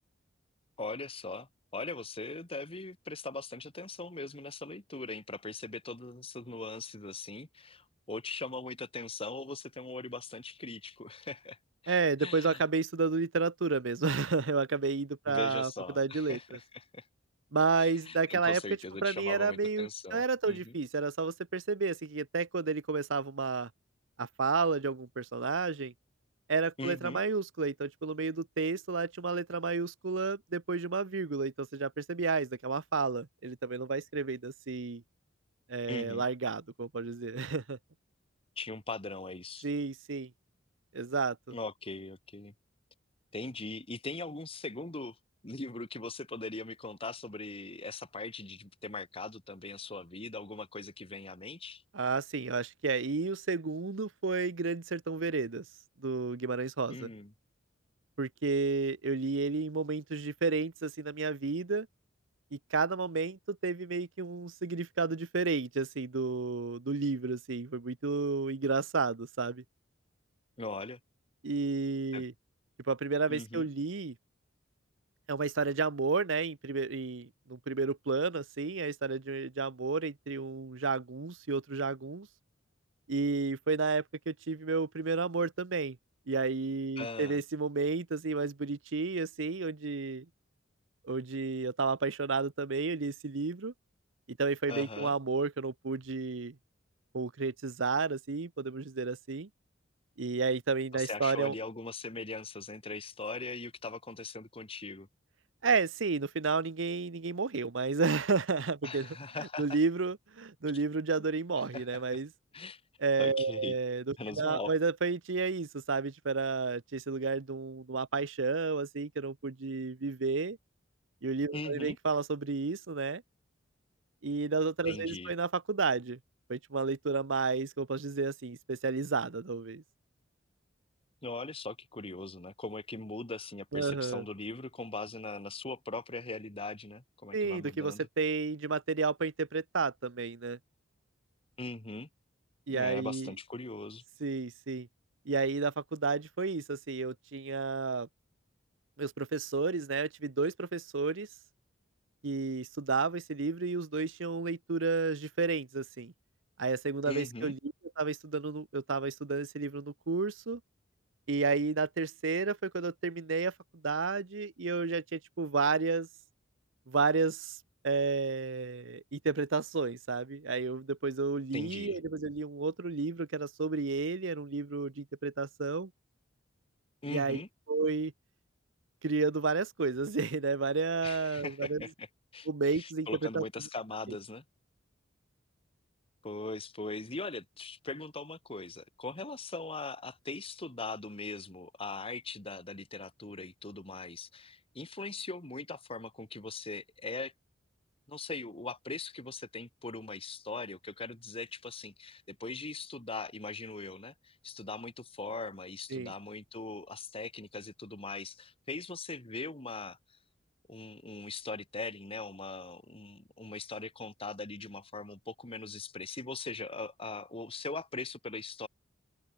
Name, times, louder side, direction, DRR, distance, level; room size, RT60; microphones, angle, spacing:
voice 1, 0.8-11.6 11.8-12.6 15.3-17.1 17.8-20.7 26.8-27.2 35.9-36.3 38.6-39.7 41.5-42.5 43.3-45.2 45.4-51.8 56.9-57.3 70.6-71.0 72.1-72.2 73.3-73.7 87.0-87.4 94.7-95.1 100.9-105.1 108.8-109.8 111.6-112.0 112.5-112.8 113.2-113.7 114.2-114.7 121.5-122.0 124.9-125.3 131.2-138.1 141.6-142.1 142.7-144.0 157.1-157.5 171.5-172.0 177.0-177.5 181.0-182.1 182.3-184.4 186.2-197.3 198.1-210.0 210.7-218.7, left 3 dB, 30° left, 2.0 m, -40 dB
voice 2, 11.9-15.7 16.0-16.4 17.5-18.6 19.0-23.7 24.2-25.9 26.5-35.0 35.7-37.8 39.6-40.3 40.9-41.5 51.9-55.6 56.0-57.1 58.2-61.9 62.5-69.6 71.4-72.3 72.9-74.1 75.3-82.3 83.1-86.0 86.3-90.3 91.0-93.7 94.4-96.5 97.1-99.5 100.2-101.5 105.6-109.1 109.6-112.3 113.0-120.6 121.2-123.2 124.2-126.2 126.5-129.8 133.7-134.2 137.3-140.6 142.7-143.3 144.2-144.9 145.3-148.1 149.0-151.3 152.2-156.1 156.6-157.6 158.0-160.6 161.3-163.5 163.8-166.1 166.9-167.6 167.8-175.9 177.1-177.4 177.7-178.1 179.0-181.8 182.5-183.1 183.3-183.4 205.9-206.1, right 4 dB, 90° right, 0.9 m, -31 dB
open air
head